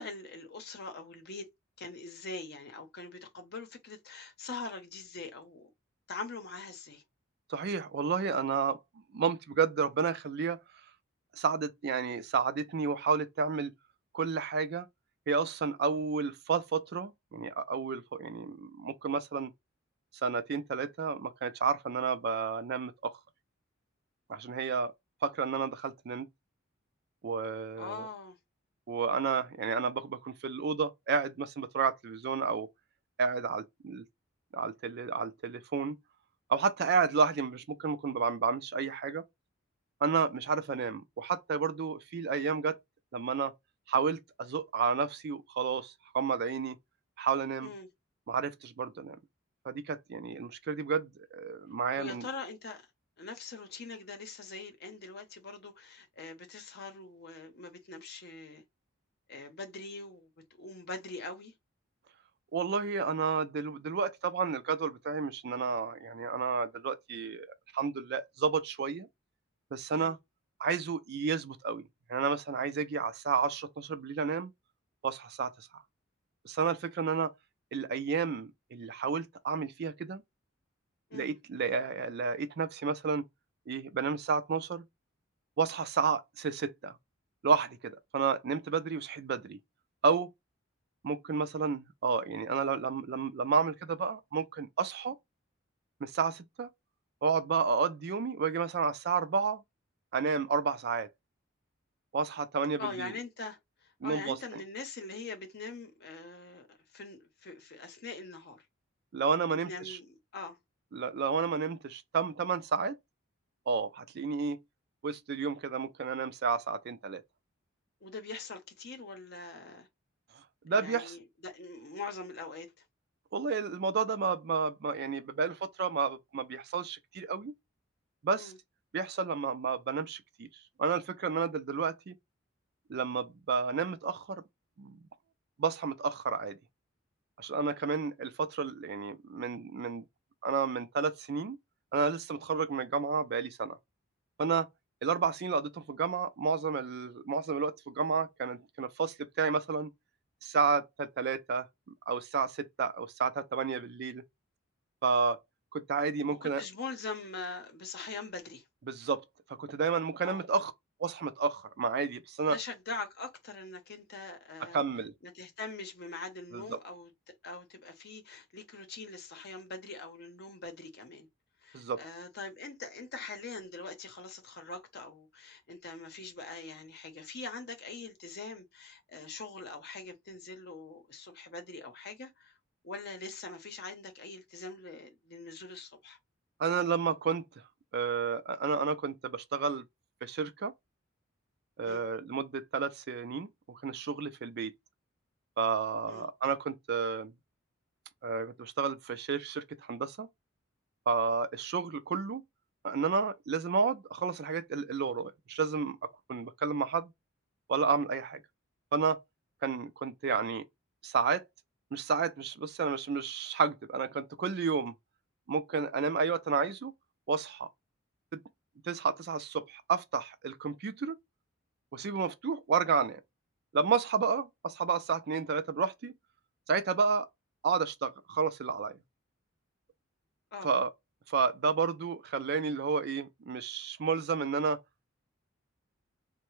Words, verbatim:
ال الأسرة أو البيت كان إزاي يعني، أو كانوا بيتقبّلوا فكرة سهرك دي إزاي، أو اتعاملوا معاها إزاي؟ صحيح، والله أنا مامتي بجد ربنا يخلّيها ساعدت يعني ساعدتني وحاولت تعمل كل حاجة. هي أصلًا أول ف فترة يعني أ أول ف يعني ممكن مثلًا سنتين، تلاتة ما كانتش عارفة إن أنا بانام متأخّر، عشان هي فاكرة إن أنا دخلت نمت و آه. وأنا يعني أنا باك باكون في الأوضة قاعد مثلًا باتفرّج على التلفزيون أو قاعد على ال على التل على التليفون أو حتى قاعد لوحدي مش ممكن أكون ما باع ما باعملش أي حاجة، أنا مش عارف أنام. وحتى برضه في الأيام جات لمّا أنا حاولت أزُق على نَفْسي وخلاص هاغمّض عيني أحاول أنام، إمم. ما عرفتش برضه أنام. فدي كانت يعني المشكلة دي بجد آآ معايا ويا من ترى أنت نفس روتينك ده لسه زي الآن دلوقتي برضه، آآ بتسهر وما بتنامش آآ بدري وبتقوم بدري أوي؟ والله أنا دلو دلوقتي طبعًا الجدول بتاعي مش إن أنا يعني أنا دلوقتي الحمد لله ضبط شوية، بس إمم. أنا عايزه يضبط أوي. يعني أنا مثلًا عايز آجي على الساعة عشرة، اتناشر أنام وأصحى الساعة تسعة. بس أنا الفكرة إن أنا الأيام اللي حاولت أعمل فيها كده، إمم. لقيت لا لقيت نفسي مثلًا إيه، بانام الساعة اتناشر واصحى الساعة س ستة لوحدي كده. فأنا نمت بدري وصحيت بدري، أو ممكن مثلًا آه، يعني أنا ل لم لم لمّا أعمل كده بقى ممكن أصحى من الساعة ستة وأقعد بقى أقضّي يومي وآجي مثلًا على الساعة أربعة أنام أربع ساعات وأصحى آه، يعني تمانية أنت آه، نوم يعني أنت باظ من تاني. الناس اللي هي بتنام آآ في الن في في أثناء النهار، لو أنا ما بتنام نمتش آه. ل لو أنا ما نمتش تم تمن ساعات آه، هتلاقيني إيه، وسط اليوم كده ممكن أنام ساعة، ساعتين، تلاتة. وده بيحصل كتير والّا ده بيحص يعني ده معظم الأوقات؟ والله الموضوع ده ما ما ما يعني بقى له فترة ما ما بيحصلش كتير أوي، إمم. بس بيحصل لمّا ما بانامش كتير. أنا الفكرة إن أنا د دلوقتي لمّا بانام متأخّر باصحى متأخّر عادي، عشان أنا كمان الفترة ال يعني من من أنا من ثلاث سنين أنا لسه متخرّج من الجامعة بقى لي سَنة. فأنا الأربع سنين اللي قضيتهم في الجامعة معظم ال معظم الوقت في الجامعة كانت كان الفصل بتاعي مثلًا الساعة ت تلاتة أو الساعة ستة أو الساعة تمانية، فكنت عادي ما ممكن أ كنتش مُلزم آه، بصحيان بدري. بالضبط، فكنت دايمًا ممكن أنام آه. متأخر وأصحى متأخر، ما عادي، بس ده أنا شجّعك أكتر إنّك أنت آآ أكمّل. ما تهتمش بميعاد النوم، بالضبط، أو ت أو تبقى في ليك روتين للصحيان بدري أو للنوم بدري كمان. بالضبط. آآ طيب أنت أنت حاليًا دلوقتي خلاص اتخرّجت، أو أنت ما فيش بقى يعني حاجة، في عندك أي التزام آآ شغل أو حاجة بتنزل له الصبح بدري أو حاجة، والّا لسه ما فيش عندك أي التزام ل للنزول الصبح؟ أنا لمّا كنت آآ أنا أنا كنت باشتغل في شركة إمم. آآ لمدة ثلاث سنين وكان الشغل في البيت. إمم. فأنا كنت آآ كنت باشتغل في ش شركة هندسة، فالشغل كُلّه إن أنا لازم أقعد أخلّص الحاجات ال اللي ورايا، مش لازم أكون باتكلّم مع حد ولا أعمل أي حاجة. فأنا كان كنت يعني ساعات مش ساعات مش بُصّي أنا مش مش هاكدب، أنا كنت كل يوم ممكن أنام أي وقت أنا عايزه وأصحى ت تصحى تسعة الصبح أفتح الكمبيوتر وأسيبه مفتوح وأرجع أنام. لمّا أصحى بقى، أصحى بقى الساعة اتنين، تلاتة براحتي، ساعتها بقى أقعد أشتغل، أخلّص اللي عليّا. ف آه. فده برضه خلّاني اللي هو إيه، مش مُلزم إن أنا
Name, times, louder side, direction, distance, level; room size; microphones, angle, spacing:
voice 1, 0.0-1.5 1.8-5.7 6.1-7.0 27.8-28.4 47.6-47.9 52.0-52.9 53.2-58.6 59.3-60.3 60.6-61.5 69.9-70.2 81.1-81.4 102.8-106.7 106.9-108.6 109.6-110.6 118.0-119.9 120.7-122.7 128.4-128.6 156.3-158.6 160.2-160.4 162.5-164.8 165.2-167.1 167.4-171.3 171.6-182.6 182.8-186.2 191.9-192.1 196.1-196.3 230.5-230.7, left 3 dB, 55° left, 0.7 m, -43 dB
voice 2, 7.5-8.8 9.1-10.6 11.4-13.7 14.1-14.9 15.3-19.5 20.2-23.1 24.3-24.9 25.2-26.3 27.2-28.1 28.9-32.7 33.2-34.0 34.5-36.0 36.5-39.2 40.0-42.8 43.1-43.5 43.9-46.8 47.2-47.7 48.3-49.2 49.7-52.3 62.5-67.5 67.7-69.1 69.7-70.2 70.6-74.5 75.0-75.5 76.4-77.3 77.7-80.2 81.1-83.2 83.7-84.8 85.6-86.9 87.4-89.6 90.0-90.3 91.0-95.2 96.0-96.7 97.2-99.6 100.1-101.1 102.1-103.1 104.0-104.6 109.1-110.0 110.9-113.0 113.7-114.6 115.0-117.2 120.6-121.1 123.3-127.5 128.2-128.5 128.9-130.5 130.8-132.1 132.9-134.4 134.8-135.0 135.6-136.6 137.4-140.0 140.4-141.6 141.9-143.8 144.4-144.7 145.0-149.9 150.4-151.7 152.1-154.2 155.0-155.4 155.7-156.6 158.9-159.2 159.6-160.7 161.0-162.6 164.7-165.1 166.5-166.8 171.7-172.0 186.6-187.4 187.9-189.8 190.2-190.7 191.8-194.7 195.6-197.3 198.2-200.3 201.1-202.4 202.8-206.0 206.3-207.1 207.7-208.4 208.9-209.2 209.6-210.6 211.0-211.4 211.9-214.9 215.5-216.9 217.3-217.7 218.3-218.4 218.8-221.2 221.9-223.2 223.7-226.1 226.7-227.3 227.6-229.0 230.6-230.9 231.3-234.8, right 5 dB, 55° right, 0.4 m, -31 dB
3.2 x 2.1 x 3.0 m
head